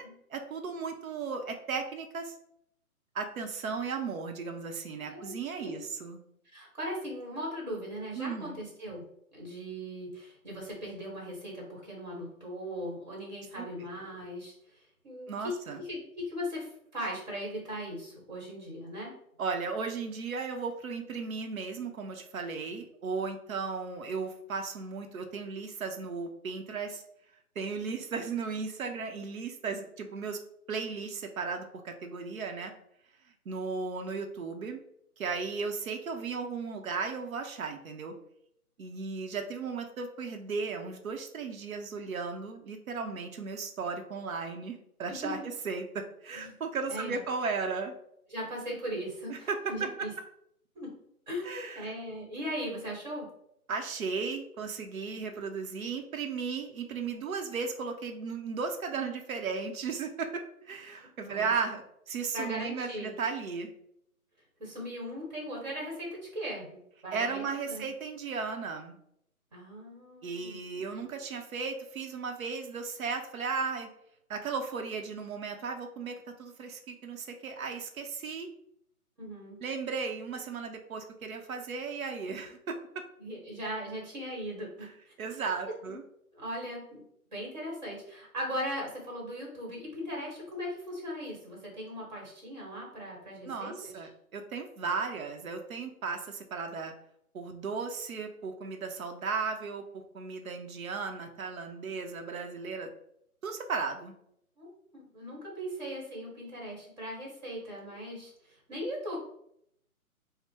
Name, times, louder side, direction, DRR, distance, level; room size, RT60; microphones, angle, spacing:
voice 1, 0.3-2.3 3.1-6.2 8.2-8.6 13.5-13.7 15.3-15.8 19.4-27.0 27.6-30.4 30.7-32.7 33.5-34.8 35.2-38.1 38.8-45.4 45.6-47.9 49.3-49.6 51.4-51.9 53.7-63.7 67.1-69.0 70.2-73.9 74.3-78.5 79.6-82.8 85.2-86.0 93.5-96.9 97.3-102.9 103.4-104.1, right 5 dB, 70° right, 5 dB, 0.7 m, -35 dB
voice 2, 5.1-5.8 6.5-9.0 9.3-19.2 45.1-45.5 46.3-46.5 46.9-47.2 48.3-50.1 50.7-50.9 51.3-51.5 51.7-53.3 55.1-55.3 61.0-61.5 62.3-63.1 64.6-67.9 69.5-70.6 79.2-79.6 83.2-84.9 86.3-87.0 87.3-93.9 104.6-109.2, equal, 30° right, -3 dB, 1.3 m, -39 dB
5.2 x 2.1 x 3.2 m, 0.74 s
hypercardioid pair, 160°, 44 cm